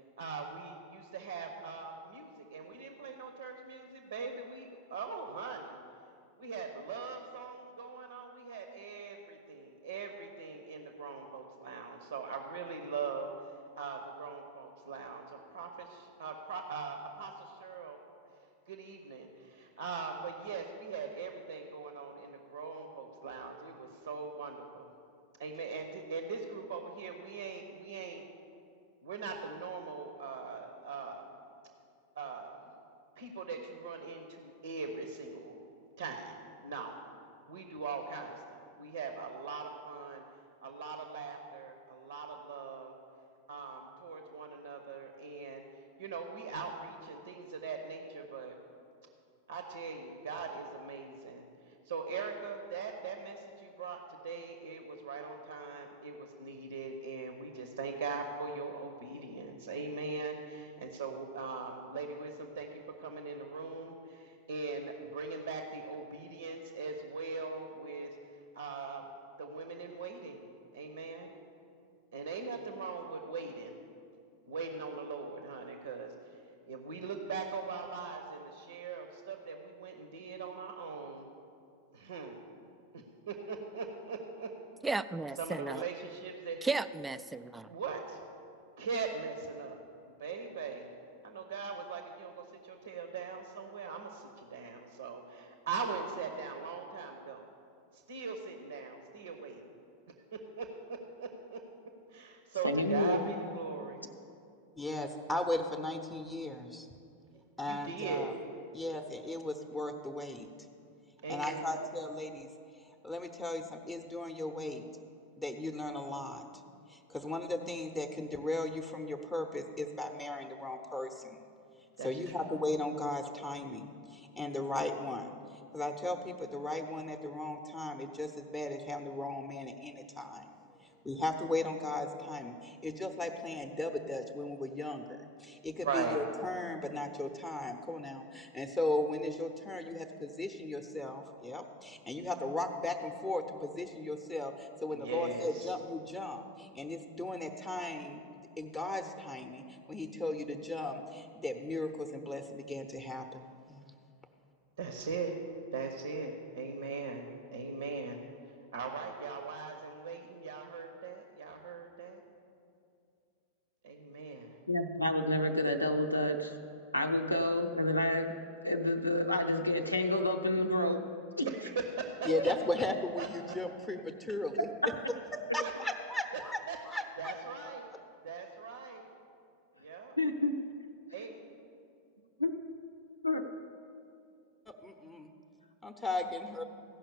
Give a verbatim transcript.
Uh, we used to have uh music, and we didn't play no church music, baby. We oh honey, we had love songs going on. We had everything, everything in the grown folks lounge. So I really love uh the grown folks lounge. A prophet, Sh- uh, Pro, uh, Apostle Cheryl. Good evening. Uh, but yes, we had everything going on in the grown folks lounge. It was so wonderful. Amen. And th- and this group over here, we ain't we ain't we're not the normal uh um um people that you run into every single time. No. We do all kind of stuff. We have a lot of fun, a lot of laughter, a lot of love um towards one another, and you know, we outreach and things of that nature, but I tell you, God is amazing. So, Erica, that that message you brought today, it was right on time. It was needed, and we just thank God for your obedience. Amen. And so, um, Lady Wisdom, thank you for coming in the room and bringing back the obedience as well with uh, the women in waiting. Amen. And ain't nothing wrong with waiting waiting on the Lord, honey, because if we look back over our lives and the share of stuff that we went and did on our own, Kept some of the messing up. relationships that we Kept messing up. what kept messing up, baby. I know God was like, if you don't go sit your tail down somewhere, I'm gonna sit you down. So I went and sat down a long time ago. Still sitting down, still waiting. So to Same God here. be the glory. Yes, I waited for nineteen years. You And did. uh, yes, and it was worth the wait. And I try to Amen. tell ladies, let me tell you something, it's during your wait that you learn a lot. Because one of the things that can derail you from your purpose is by marrying the wrong person. So That's you have to true. wait on God's timing and the right one. Because I tell people the right one at the wrong time is just as bad as having the wrong man at any time. We have to wait on God's timing. It's just like playing double dutch when we were younger. It could be your Right. turn, but not your time. Come on now. And so when it's your turn, you have to position yourself. Yep. And you have to rock back and forth to position yourself. So when the Lord said Yes. jump, you jump. And it's during that time, in God's timing, when He told you to jump, that miracles and blessings began to happen. That's it. That's it. Amen. Amen. All right, y'all wise and waiting. Y'all heard that? Y'all heard that? Amen. Yeah, I was never good at double dutch. I would go, and then I, the, the, I just get tangled up in the rope. Yeah, that's what happened when you jump prematurely. That's right. That's right. Yep. Hey, Mm-mm. I'm tired of getting hurt.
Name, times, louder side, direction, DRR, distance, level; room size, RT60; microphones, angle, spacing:
voice 1, 0.2-5.8 6.4-13.3 13.8-18.0 18.7-24.9 25.4-28.2 29.0-31.3 32.2-32.6 33.2-35.6 36.0-36.9 37.5-38.4 38.8-40.2 40.6-42.9 43.5-45.7 46.0-48.5 49.5-51.4 51.9-62.7 63.0-68.1 68.5-69.0 69.4-70.4 70.7-71.3 72.1-73.7 74.5-76.1 76.6-81.3 81.9-82.4 82.9-84.5 85.4-86.6 87.7-88.2 88.8-89.8 90.2-90.9 91.2-97.4 98.1-99.6 100.6-101.6 102.1-104.0 107.6-108.3 111.2-111.8 122.0-122.1 135.8-136.2 144.9-145.7 154.8-155.3 155.7-158.2 158.7-162.2 163.8-164.5 171.4-172.3 173.2-173.3 175.6-175.7 176.7-176.8 177.2-177.9 178.2-179.1 179.8-180.2 181.1-181.4, right 5 dB, 65° right, 5 dB, 0.9 m, -40 dB
voice 2, 84.8-85.8 86.6-87.7, right 3 dB, 10° right, 14 dB, 0.3 m, -34 dB
voice 3, 102.6-103.2 164.7-166.5 166.9-168.3 168.6-171.0 171.3-171.5 172.3-172.4 180.2-180.5 182.4-182.5 183.2-183.4, left 1 dB, 85° left, 4 dB, 0.6 m, -29 dB
voice 4, 104.8-106.9 107.3-108.3 108.7-110.5 111.3-112.5 113.0-114.8 115.4-116.4 116.9-121.4 122.0-125.4 125.7-130.5 131.0-148.2 148.6-153.9 172.2-174.7 175.3-177.3 177.6-177.7 184.7-185.3 185.8-186.6, left 2 dB, 5° left, 4 dB, 0.8 m, -37 dB
15.5 x 5.7 x 6.9 m, 2.4 s
figure-of-eight pair, 90°, 0 cm